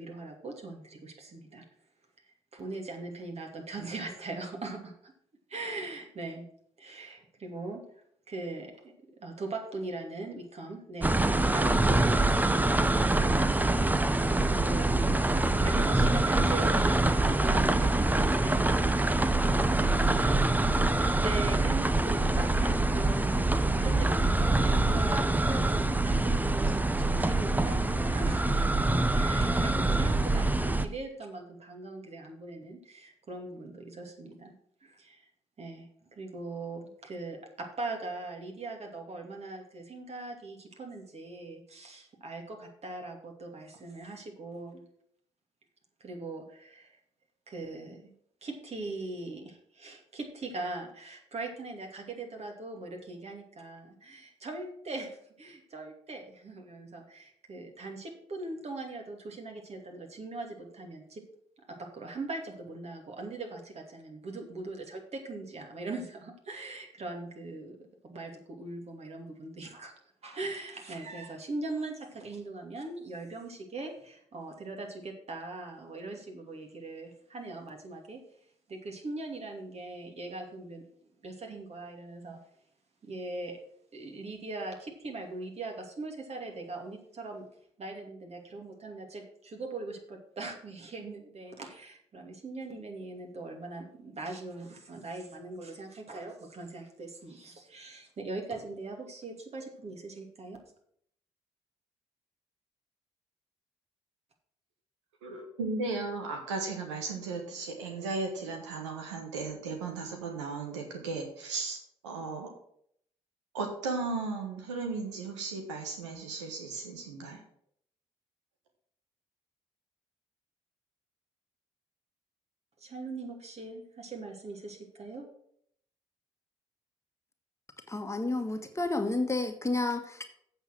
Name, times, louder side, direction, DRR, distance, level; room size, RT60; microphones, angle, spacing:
voice 1, 0.0-1.6 2.2-5.1 5.5-6.5 6.8-7.8 8.3-13.3 13.6-14.9 15.3-34.5 34.8-35.3 35.6-44.9 46.0-47.0 47.5-48.1 48.4-61.2 61.7-67.8 68.0-69.9 70.2-78.2 78.7-80.8 81.2-82.4 83.0-83.6 83.9-87.4 87.8-100.6 122.8-125.3, right 2 dB, 45° right, 2 dB, 2.6 m, -41 dB
sound 1, 11.0-30.9, right 2 dB, 10° right, 0.8 m, -25 dB
voice 2, 105.2-111.8 112.0-112.5 113.5-117.4, right 3 dB, 90° right, 3 dB, 1.3 m, -35 dB
voice 3, 127.9-130.3, left 2 dB, 20° left, 6 dB, 1.5 m, -31 dB
8.0 x 6.7 x 6.3 m, 0.66 s
hypercardioid pair, 45°, 15 cm